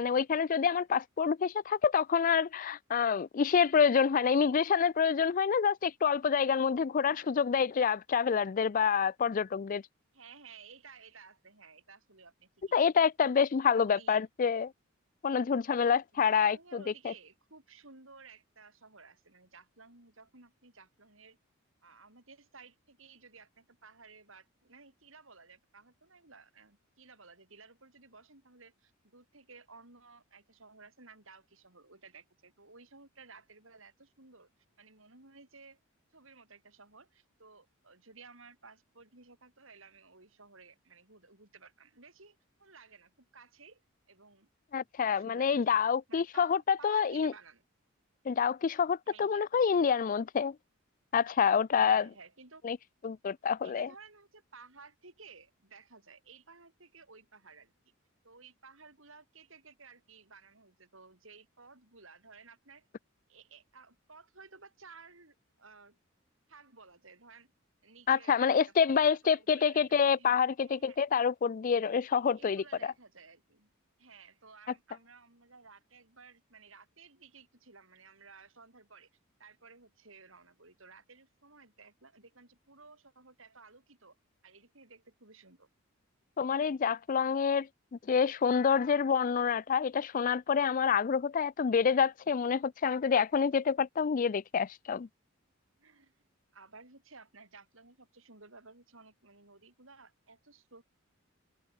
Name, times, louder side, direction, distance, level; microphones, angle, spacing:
voice 1, 0.0-9.8 12.7-14.7 15.2-17.1 44.7-47.3 48.3-50.5 51.1-52.1 52.6-52.8 53.0-53.9 68.1-72.9 86.4-87.7 88.1-95.1, left 6 dB, 40° left, 0.4 m, -27 dB
voice 2, 7.0-7.4 10.1-12.8 13.7-14.3 16.2-21.4 21.8-34.5 34.8-35.8 36.1-43.8 44.1-44.5 45.0-47.6 49.1-49.5 51.9-52.6 53.6-57.7 58.2-62.9 63.3-66.0 66.5-67.5 67.8-68.5 68.8-70.4 70.6-71.0 72.3-73.7 74.0-79.1 79.4-84.2 84.4-85.7 95.8-96.1 96.5-100.8, right 4 dB, 65° right, 6.4 m, -56 dB
head